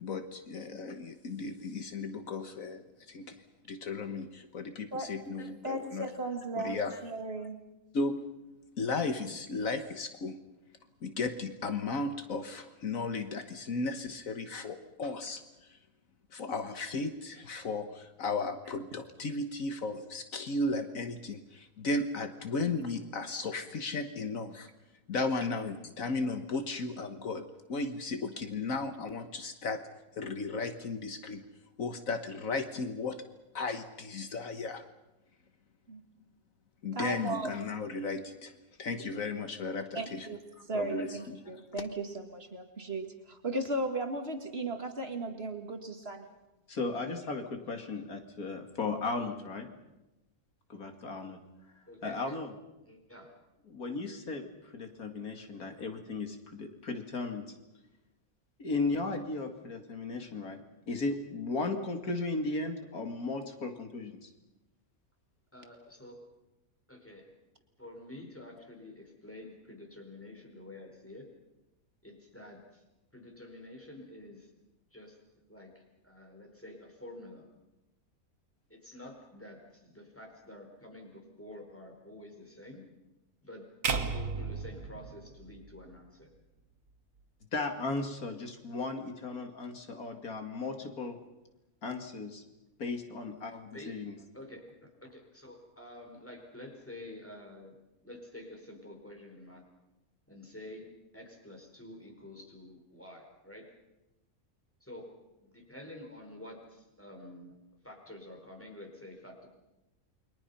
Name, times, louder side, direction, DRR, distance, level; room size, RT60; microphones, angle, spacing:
voice 1, 0.0-3.4 3.7-6.1 6.6-7.0 7.9-8.2 8.8-10.4 11.0-15.4 16.3-24.7 25.1-29.8 30.1-31.4 31.8-33.2 33.5-34.8 36.8-38.5 38.8-40.3 40.6-41.4, left 3 dB, 70° left, 8 dB, 1.6 m, -35 dB
voice 2, 5.6-7.6 35.9-36.0 36.9-37.5 39.9-40.4 40.7-46.3, right 2 dB, 45° right, 5 dB, 2.2 m, -36 dB
voice 3, 46.7-49.7 50.7-51.4 52.0-52.5 53.7-57.5 58.6-64.3 87.5-91.2 91.8-92.4 92.8-94.1, left 3 dB, 85° left, 5 dB, 2.9 m, -36 dB
voice 4, 51.9-52.2 52.8-53.4 65.5-66.3 66.9-67.3 67.8-71.3 72.0-72.8 73.1-74.5 74.9-75.2 75.5-77.5 78.7-82.9 83.4-86.3 93.7-94.0 94.3-94.7 95.1-97.8 98.0-99.7 100.3-103.7 104.8-107.5 107.8-109.5, left 1 dB, 10° left, 2 dB, 4.8 m, -49 dB
sound 1, 83.8-86.1, right 5 dB, 65° right, 1.8 m, -35 dB
29.0 x 23.0 x 5.7 m, 0.98 s
omnidirectional pair, 1.5 m